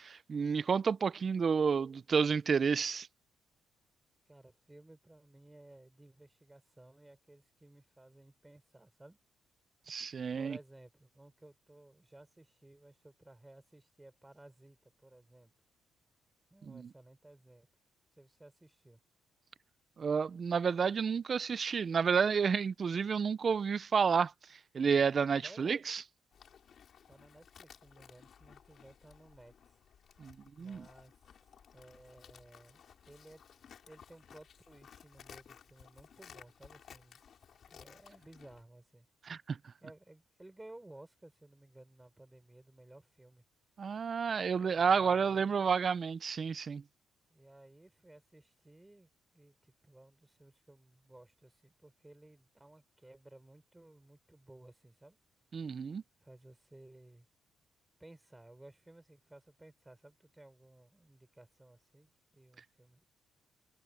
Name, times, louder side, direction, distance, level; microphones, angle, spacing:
voice 1, 0.0-3.1 9.9-10.6 16.7-16.8 20.0-24.3 24.7-26.0 30.2-30.9 39.3-39.6 43.8-46.8 55.5-56.0, right 6 dB, 45° right, 0.5 m, -30 dB
voice 2, 4.3-9.2 10.3-15.5 16.5-17.7 18.2-19.0 25.4-25.7 27.1-29.5 30.5-31.1 31.7-33.4 33.8-37.2 37.7-39.1 39.8-43.4 47.3-55.2 56.2-57.3 58.0-63.0, right 1 dB, 10° right, 6.3 m, -57 dB
Livestock farm animals working animals, 26.3-38.6, left 8 dB, 60° left, 4.8 m, -58 dB
cardioid pair, 90°, 0 cm